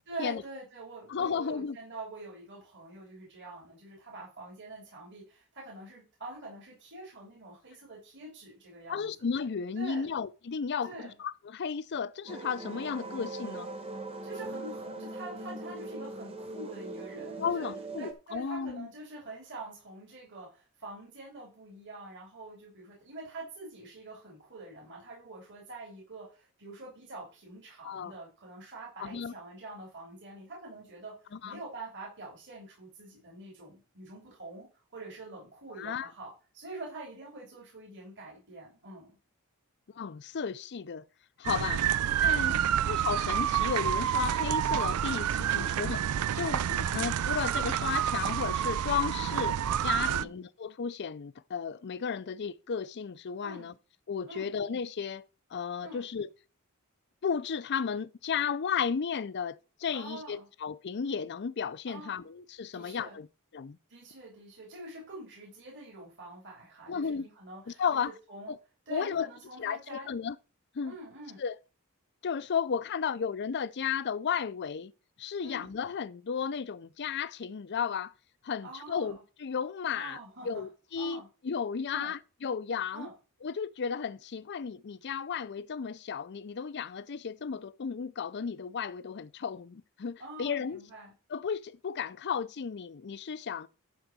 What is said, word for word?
天呐。对对对，我我我有见到过有一个朋友就是这样的，就是他把房间的墙壁他可能是啊，他可能是贴成那种黑色的贴纸这个它是样子。什么原因对，要一定要刷对。成黑色，这是他什么样的个性呢？就是很很就他他他就是一个很酷的一个人，就高是对冷酷，对，他可能哦。就是很想从这个房间的不一样，然后就比如说因为他自己是一个很酷的人嘛，他如果说在一个比如说比较平常哦。的，可能刷白嗯哼。墙的这样的房间里，他可能觉得嗯哼。没有办法表现出自己的那种与众不同，或者是冷酷也啊？好，所以说他一定会做出一点改变，嗯。冷色系的，好吧。但这好神奇哦，有人刷黑色壁纸什么，就呃，除了这个刷墙或者是装饰家庭能够凸显呃，每个人的这个性之外呢，嗯，我觉嗯。得那些呃，就嗯。是布置他们家外面的这一些哦。草坪也能表现他们哦，是什的确。么样的人。的确的确，这个是更直接的一种方法哈，就是你可能你知道吗？就是从我我为对，你什么提起可能从来这个他家呢？嗯，是。嗯嗯。就是说我看到有人的家的外围是养嗯。了很多那种家禽，你知道吧？很臭，哦，就有马、哦，有鸡、嗯，有鸭、嗯，有羊，嗯。我就觉得很奇怪，你你家外围这么小，你你都养了这些这么多动物，搞得你的外围都很臭，别哦，人明白。都不不敢靠近你，你是想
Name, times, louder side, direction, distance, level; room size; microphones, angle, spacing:
voice 1, 0.1-9.1 9.8-10.1 10.8-11.2 14.2-17.7 18.0-34.7 34.9-39.1 41.6-41.9 42.4-42.7 45.5-45.8 46.6-46.9 50.0-50.3 53.4-53.7 54.3-54.5 55.8-56.0 59.9-60.5 61.9-62.2 62.7-63.2 63.9-68.5 68.9-70.1 70.8-71.4 75.4-75.7 78.6-79.2 79.9-80.7 81.0-81.3 81.9-82.1 82.9-83.1 90.2-91.1, right 2 dB, 55° right, 3.5 m, -45 dB
voice 2, 1.1-1.8 8.9-13.7 17.4-18.9 27.8-28.1 29.0-29.3 31.3-31.6 35.8-36.1 39.9-41.0 41.4-41.8 42.2-42.6 42.9-46.0 46.3-46.6 46.9-53.7 54.1-55.2 55.5-56.3 57.2-63.3 63.5-63.8 66.9-67.3 67.7-68.1 68.5-68.6 68.9-69.3 69.6-70.4 70.7-71.0 71.4-71.6 72.2-74.9 75.2-78.1 78.4-80.2 80.4-83.1 83.4-90.8 91.3-93.7, left 6 dB, 50° left, 0.5 m, -34 dB
sound 1, 12.3-18.1, right 2 dB, 25° right, 1.4 m, -40 dB
sound 2, 41.4-50.2, right 10 dB, 85° right, 0.4 m, -28 dB
11.5 x 3.8 x 6.1 m
head